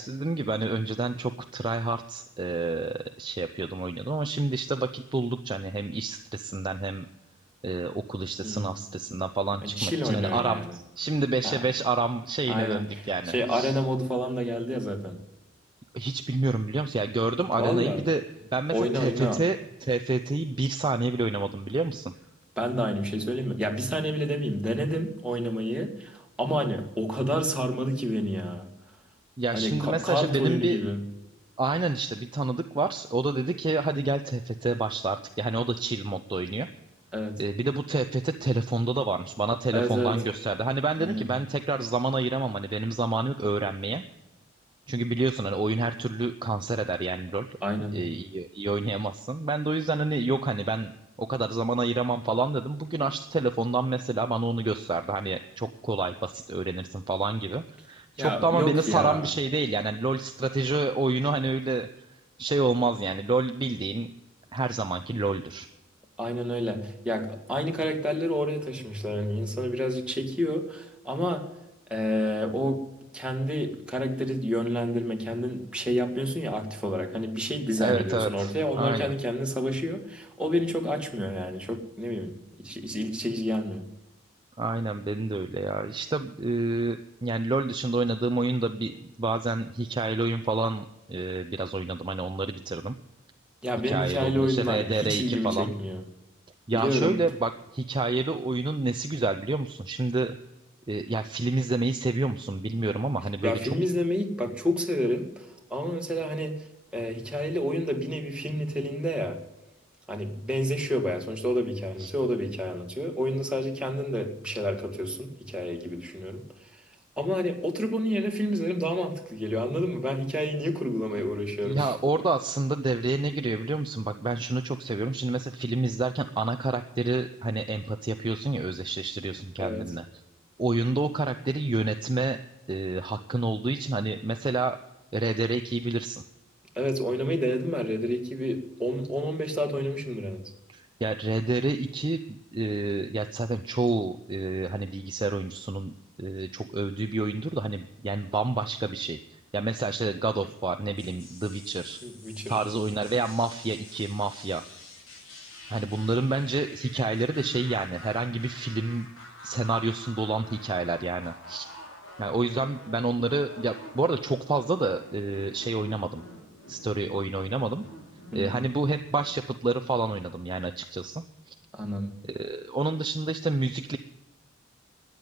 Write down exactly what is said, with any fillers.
Dediğim gibi hani önceden çok tryhard e, şey yapıyordum, oynuyordum ama şimdi işte vakit buldukça hani hem iş stresinden hem e, okul işte sınav stresinden falan çıkmak Chill için hani aram yani. Şimdi beşe beş aram şeyine döndük yani. Şey arena modu falan da geldi ya zaten. Hiç bilmiyorum biliyor musun? Ya gördüm Vallahi. Arena'yı, bir de ben mesela T F T T F T'yi bir saniye bile oynamadım biliyor musun? Ben de aynı bir şey söyleyeyim mi? Ya bir saniye bile demeyeyim. Denedim oynamayı ama hani o kadar sarmadı ki beni ya. Ya hani şimdi mesela benim bir gibi. Aynen işte bir tanıdık var. O da dedi ki hadi gel T F T başla artık. Yani o da chill modda oynuyor. Evet. Ee, bir de bu T F T telefonda da varmış. Bana telefondan evet, evet. gösterdi. Hani ben dedim hmm. ki ben tekrar zaman ayıramam. Hani benim zamanım yok öğrenmeye. Çünkü biliyorsun hani oyun her türlü kanser eder yani LoL. Aynen. Ee, iyi, iyi oynayamazsın. Ben de o yüzden hani yok hani ben o kadar zaman ayıramam falan dedim. Bugün açtı telefondan mesela bana onu gösterdi. Hani çok kolay basit öğrenirsin falan gibi. Çok ya, da ama beni saran ya. bir şey değil yani. yani LoL strateji oyunu hani öyle şey olmaz yani. LoL bildiğin her zamanki LoL'dür. Aynen öyle. Ya aynı karakterleri oraya taşımışlar. Yani insanı birazcık çekiyor ama ee, o kendi karakteri yönlendirme, kendin bir şey yapmıyorsun ya aktif olarak. Hani bir şey dizayn evet, ediyorsun evet. ortaya. Onlar Aynen. kendi kendine savaşıyor. O beni çok açmıyor yani. Çok ne bileyim ilgi çekici gelmiyor. Aynen benim de öyle ya. İşte e, yani LoL dışında oynadığım oyunda bir bazen hikayeli oyun falan e, biraz oynadım. Hani onları bitirdim. Ya hikayeli benim hikayeli oyunlar hiç ilgimi falan. çekmiyor. Ya Biliyorum. şöyle bak hikayeli oyunun nesi güzel biliyor musun? Şimdi e, ya film izlemeyi seviyor musun bilmiyorum ama hani böyle ya çok... film izlemeyi bak çok severim. Ama mesela hani e, hikayeli oyun da bir nevi film niteliğinde ya. Hani benzeşiyor bayağı. Sonuçta o da bir hikaye anlatıyor, o da bir hikaye anlatıyor. Oyunda sadece kendin de bir şeyler katıyorsun hikaye gibi düşünüyorum. Ama hani oturup onun yerine film izlerim daha mantıklı geliyor. Anladın mı? Ben hikayeyi niye kurgulamaya uğraşıyorum? Ya orada aslında devreye ne giriyor biliyor musun? Bak ben şunu çok seviyorum. Şimdi mesela film izlerken ana karakteri hani empati yapıyorsun ya, özdeşleştiriyorsun kendinle. Evet. Oyunda o karakteri yönetme e, hakkın olduğu için hani mesela R D R ikiyi bilirsin. Evet oynamayı denedim ben. R D R ikiyi bir on on beş saat oynamışımdır en az. Ya R D R iki e, ya zaten çoğu e, hani bilgisayar oyuncusunun e, çok övdüğü bir oyundur da hani yani bambaşka bir şey. Ya mesela işte God of War, ne bileyim The Witcher, Witcher tarzı oyunlar veya Mafya iki, Mafya. Hani bunların bence hikayeleri de şey yani herhangi bir film senaryosunda olan hikayeler yani. Yani o yüzden ben onları ya bu arada çok fazla da e, şey oynamadım. Story oyunu oynamadım. Ee, hani bu hep başyapıtları falan oynadım yani açıkçası. Anladım. Ee, onun dışında işte müzikli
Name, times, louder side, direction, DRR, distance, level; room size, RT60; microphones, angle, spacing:
voice 1, 0.0-7.0 7.6-13.8 15.9-18.2 18.5-22.1 29.4-30.8 31.6-36.7 37.4-44.0 44.9-47.5 47.9-50.9 51.2-61.9 62.4-64.1 64.5-65.7 77.8-79.1 84.6-92.9 93.8-95.7 96.7-100.4 100.9-103.6 112.0-112.1 121.6-130.1 130.6-132.4 132.7-134.8 135.1-136.2 140.7-145.9 146.2-152.0 152.5-154.6 155.7-159.1 159.4-161.7 162.2-166.2 166.7-167.8 168.3-171.5 172.3-174.0, right 3 dB, 25° right, 8 dB, 0.5 m, -28 dB
voice 2, 9.6-10.7 11.4-11.6 12.5-12.8 13.3-15.2 17.6-18.0 18.7-19.4 22.6-28.7 29.5-31.0 37.1-37.4 39.7-40.2 41.0-41.3 47.6-48.0 58.2-59.3 66.2-71.4 71.9-72.8 73.1-82.3 82.6-83.8 93.6-96.0 96.7-97.2 103.4-106.7 106.9-109.4 110.1-116.4 117.2-121.9 129.6-129.9 136.8-140.4 152.0-152.6 168.3-168.6 171.7-172.1, equal, 5° right, 2 dB, 1.9 m, -29 dB
sound 1, 151.0-169.4, left 1 dB, 85° left, 4.5 m, -47 dB
13.5 x 9.4 x 9.4 m, 1.0 s
head